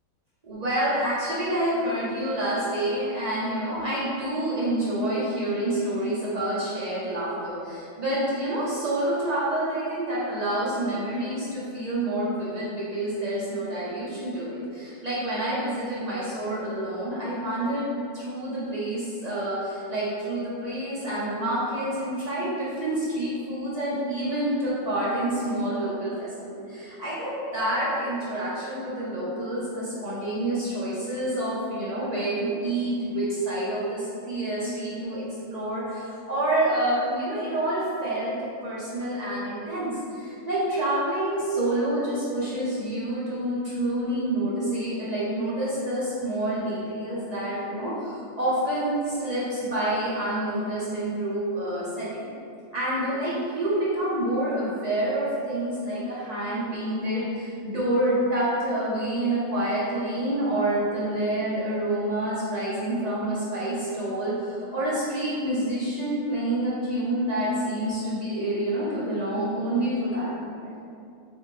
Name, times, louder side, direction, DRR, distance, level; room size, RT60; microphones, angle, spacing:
voice 1, 0.4-35.2 35.5-52.3 52.7-70.8, right 1 dB, 60° right, -9 dB, 0.4 m, -28 dB
4.1 x 2.6 x 2.7 m, 2.5 s
omnidirectional pair, 1.6 m